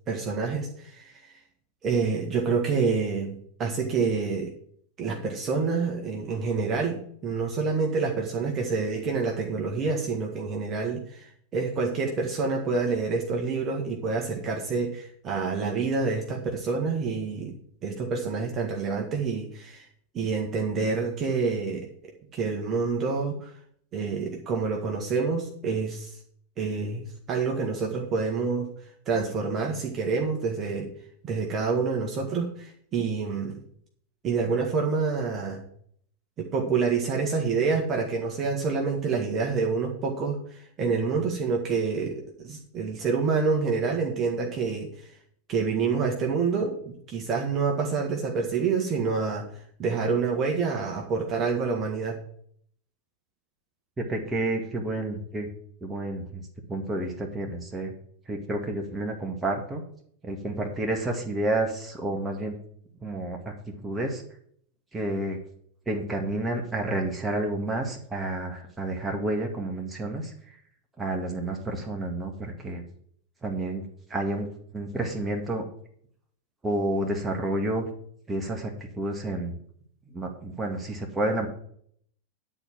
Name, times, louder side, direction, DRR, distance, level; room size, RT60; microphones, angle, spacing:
voice 1, 0.1-1.4 1.8-4.5 5.0-19.8 20.1-21.9 22.3-23.5 23.9-26.2 26.6-28.7 29.0-30.9 31.2-33.6 34.2-35.6 36.4-45.1 45.5-49.5 49.8-52.2, right 4 dB, 30° right, 0 dB, 1.7 m, -27 dB
voice 2, 54.0-55.5 55.8-56.4 56.7-57.9 58.3-59.8 60.2-62.6 63.0-63.4 63.8-64.2 64.9-65.4 65.9-70.6 71.0-72.8 73.4-73.8 74.1-75.6 76.6-77.9 78.3-79.6 80.1-81.5, right 1 dB, 10° right, 2 dB, 2.0 m, -30 dB
10.5 x 4.5 x 7.7 m, 0.62 s
figure-of-eight pair, 90°, 0 cm